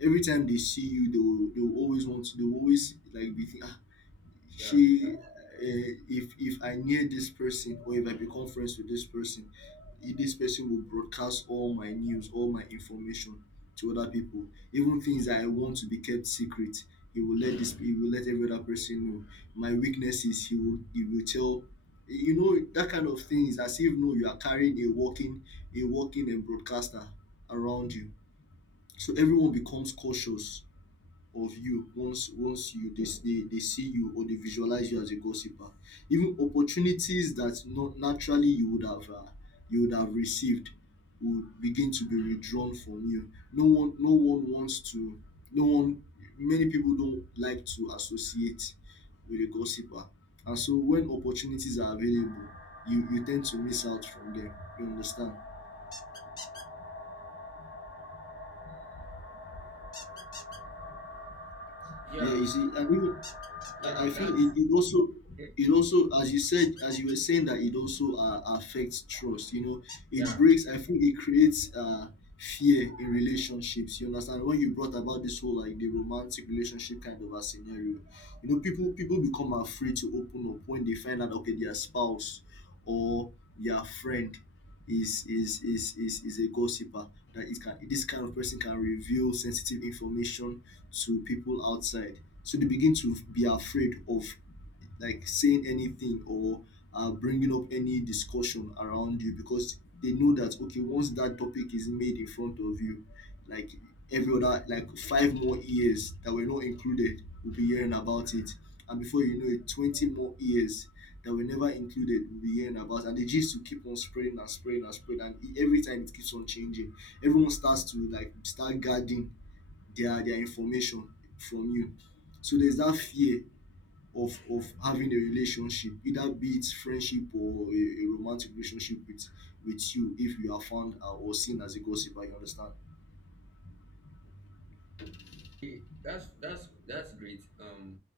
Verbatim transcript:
Every time they see you, they will they will always want to. They will always like be think, ah, Yeah, she. Uh, if if I near this person or if I become friends with this person, i- this person will broadcast all my news, all my information to other people, even things that I want to be kept secret. He will let this. He will let every other person know my weaknesses. He will. He will tell. You know that kind of thing is as if no, you are carrying a walking, a walking and broadcaster around you. So everyone becomes cautious of you once once you they, they, they see you or they visualize you as a gossiper. Even opportunities that not naturally you would have uh, you would have received would begin to be withdrawn from you. No one no one wants to no one Many people don't like to associate with a gossiper. And so when opportunities are available, you, you tend to miss out from them. You understand? Yeah, yeah. you see, and even I I feel it, That's it also it also as you said as you were saying that it also uh, affects trust. You know, it yeah, breaks. I feel it creates uh, fear in relationships. You understand when you brought about this whole like the romantic relationship kind of a scenario. You know, people people become afraid to open up when they find out okay their spouse or their friend is is is is, is a gossiper, that it can this kind of person can reveal sensitive information to people outside, so they begin to be afraid of like saying anything or uh, bringing up any discussion around you, because they know that okay once that topic is made in front of you, like every other like five more ears that were not included will be hearing about it, and before you know it twenty more ears that were never included will be hearing about, and the gist will keep on spreading and spreading and spreading, and e- every time it keeps on changing. Everyone starts to like start guarding their their information from you. So there's that fear of of having a relationship, either be it friendship or a, a romantic relationship with with you, if you are found uh, or seen as a gossiper. You understand? that's that's that's great. Um,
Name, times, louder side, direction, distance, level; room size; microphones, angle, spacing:
voice 1, 0.0-3.7 4.6-5.2 5.5-9.7 10.0-13.4 13.8-14.4 14.7-16.8 17.1-19.2 19.6-21.6 22.1-25.4 25.7-27.1 27.5-28.1 29.0-30.6 31.3-35.7 36.1-39.3 39.7-40.6 41.2-43.2 43.5-45.2 45.5-45.9 46.4-48.7 49.3-50.0 50.5-52.5 52.9-54.5 54.8-55.3 62.2-63.2 63.8-65.2 65.6-69.8 70.1-72.1 72.4-78.0 78.4-82.4 82.9-83.3 83.6-84.3 84.9-87.0 87.3-90.6 90.9-92.1 92.5-94.3 95.0-96.6 96.9-103.0 103.5-103.6 104.1-107.1 107.4-108.5 108.9-110.8 111.2-118.3 118.6-119.3 120.0-121.0 121.4-121.9 122.4-123.4 124.1-129.0 129.6-132.7 135.0-135.1, left 3 dB, 80° left, 0.6 m, -30 dB
voice 2, 4.6-5.7 62.0-62.5 63.8-64.4 65.4-65.5 68.4-68.6 69.1-69.5 70.1-70.4 72.9-73.2 77.3-77.8 78.1-78.4 135.6-138.0, right 2 dB, 40° right, 0.6 m, -44 dB
sound 1, 52.1-64.5, left 2 dB, 55° left, 1.0 m, -45 dB
sound 2, 55.9-56.6 59.9-60.6 63.2-63.9 66.6-67.1 69.9-70.5, left 2 dB, 25° left, 0.6 m, -44 dB
2.2 x 2.2 x 3.6 m
head